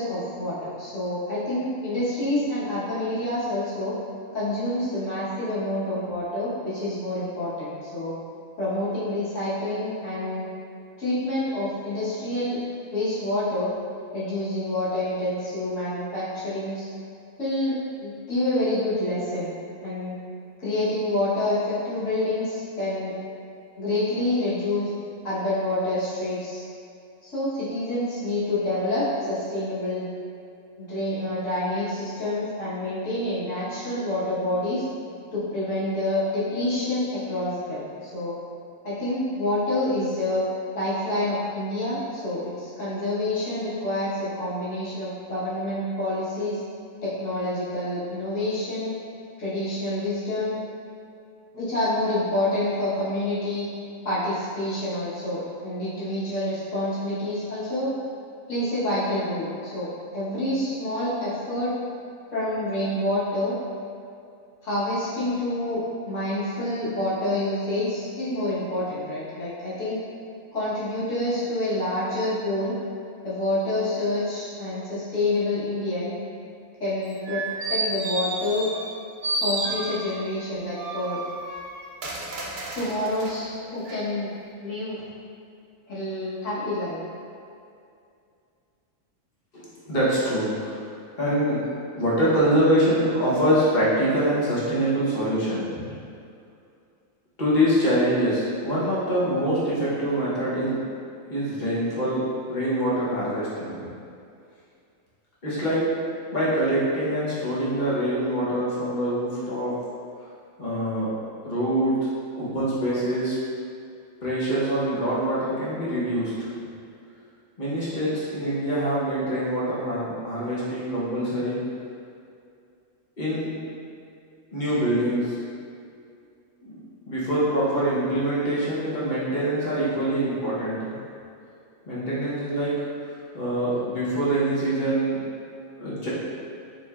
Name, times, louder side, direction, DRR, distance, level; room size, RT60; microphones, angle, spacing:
voice 1, 0.0-4.0 4.3-8.1 8.6-10.4 11.0-12.6 12.9-13.7 14.1-16.9 17.4-19.5 19.8-20.1 20.6-23.1 23.8-24.9 25.2-26.6 27.2-30.1 30.8-34.8 35.3-38.3 38.8-40.4 40.7-46.6 47.0-49.0 49.4-50.6 51.5-53.7 54.0-57.9 58.5-61.7 62.3-63.5 64.6-70.0 70.5-72.7 73.2-76.1 76.8-77.4 77.7-78.7 79.4-81.2 82.7-84.3 84.6-85.0 85.9-87.0, left 1 dB, 70° left, -11 dB, 1.6 m, -27 dB
sound 1, 77.0-78.9 79.2-80.2 80.8-83.4 83.9-84.0, right 2 dB, 60° right, 0.5 m, -31 dB
voice 2, 89.5-90.8 91.2-91.6 92.0-95.9 97.4-100.8 101.3-102.2 102.5-103.9 105.4-105.8 106.3-109.7 110.6-111.1 111.4-112.0 112.4-113.4 114.2-116.5 117.6-121.6 123.2-123.6 124.5-125.4 126.6-131.0 131.9-132.7 133.3-135.2 135.7-136.1, right 1 dB, 40° left, -9 dB, 1.1 m, -24 dB
5.0 x 3.2 x 2.4 m, 2.4 s
omnidirectional pair, 1.4 m